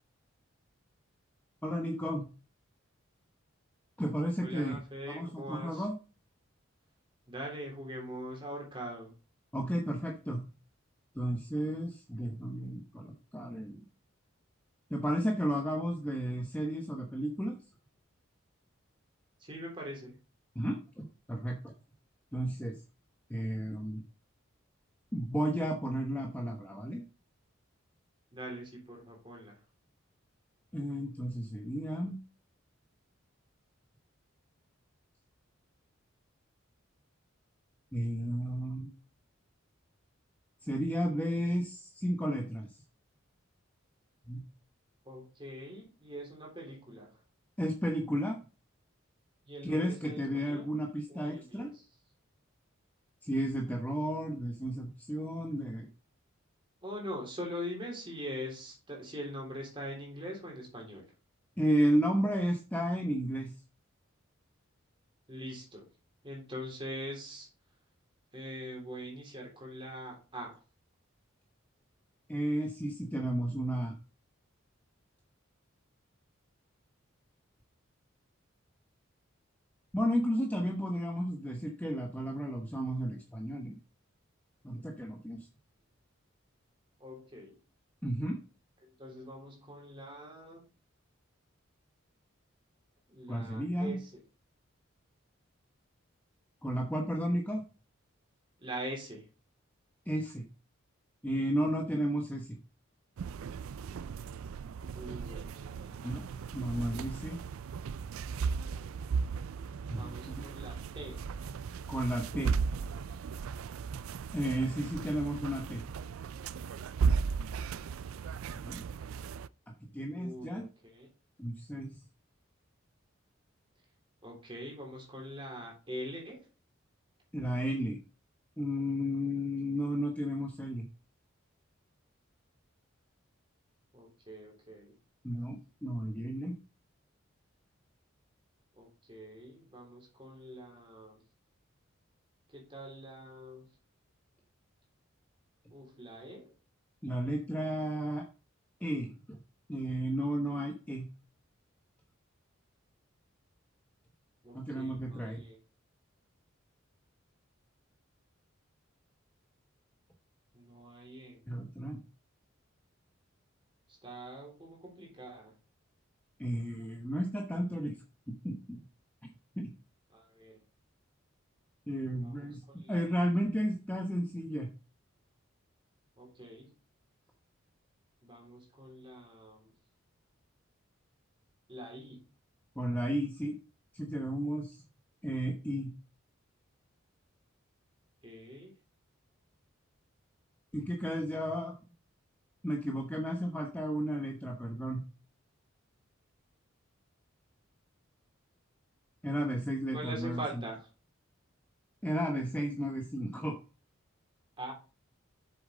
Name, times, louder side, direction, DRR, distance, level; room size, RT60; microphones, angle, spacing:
voice 1, 1.6-2.3 4.0-4.7 5.1-5.9 9.5-10.5 11.1-13.8 14.9-17.5 20.5-21.7 22.3-22.8 23.3-24.0 25.1-27.0 30.7-32.2 37.9-38.9 40.6-42.7 44.3-44.4 47.6-48.4 49.6-51.7 53.2-55.9 61.6-63.5 72.3-73.9 79.9-83.8 84.6-85.4 88.0-88.4 93.3-94.0 96.6-97.6 100.1-100.4 101.2-102.6 106.0-106.2 106.5-107.4 109.9-110.5 111.9-112.6 114.3-115.8 118.5-118.8 119.9-120.6 121.4-121.9 127.3-128.0 128.6-130.8 135.2-136.6 147.0-148.2 148.8-149.4 149.7-151.1 154.5-155.4 161.5-162.0 166.4-167.9 168.3-168.8 169.6-169.7 171.9-174.7 182.8-183.6 183.9-184.8 185.2-185.9 190.7-191.7 192.6-195.0 199.2-200.4 202.0-203.5, equal, 10° left, 1 dB, 1.1 m, -33 dB
voice 2, 4.4-5.9 7.3-9.1 19.4-20.2 28.3-29.6 45.0-47.2 49.5-50.6 51.1-51.9 56.8-61.1 65.3-65.9 66.2-67.5 68.3-70.6 87.0-87.6 88.8-90.7 93.1-94.1 98.6-99.2 104.9-106.2 109.9-111.2 120.2-120.7 120.9-121.1 124.2-126.5 133.9-134.9 138.8-141.2 142.5-143.7 145.7-146.5 154.4-155.6 160.5-161.4 163.9-165.5 170.1-170.6 172.1-173.0 176.2-176.7 178.2-179.7 181.7-182.2 188.2-188.7 199.9-200.9 204.6-204.7, equal, 25° right, -1 dB, 3.4 m, -43 dB
sound 1, 103.2-119.5, right 5 dB, 85° right, 0.4 m, -36 dB
7.5 x 6.9 x 3.9 m, 0.33 s
head